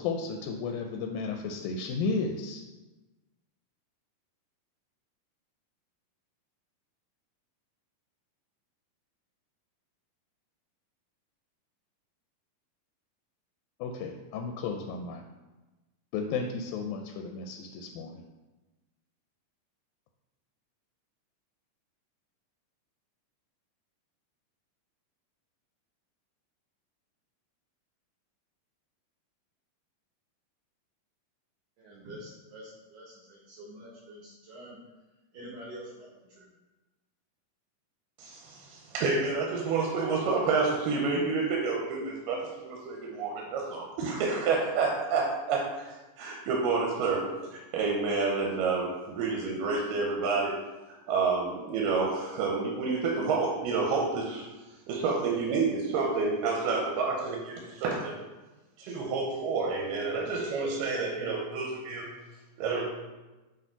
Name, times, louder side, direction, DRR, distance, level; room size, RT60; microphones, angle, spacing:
voice 1, 0.0-2.6 13.8-15.2 16.1-18.2, left 4 dB, 80° left, 3 dB, 1.8 m, -33 dB
voice 2, 31.8-34.8 35.3-36.1 36.4-36.5, equal, 70° right, -7 dB, 2.7 m, -46 dB
voice 3, 38.2-50.6 51.1-54.5 54.9-58.2 58.8-62.1 62.6-62.8, right 4 dB, 85° right, -1 dB, 2.4 m, -29 dB
8.3 x 3.0 x 4.5 m, 1.1 s
omnidirectional pair, 3.9 m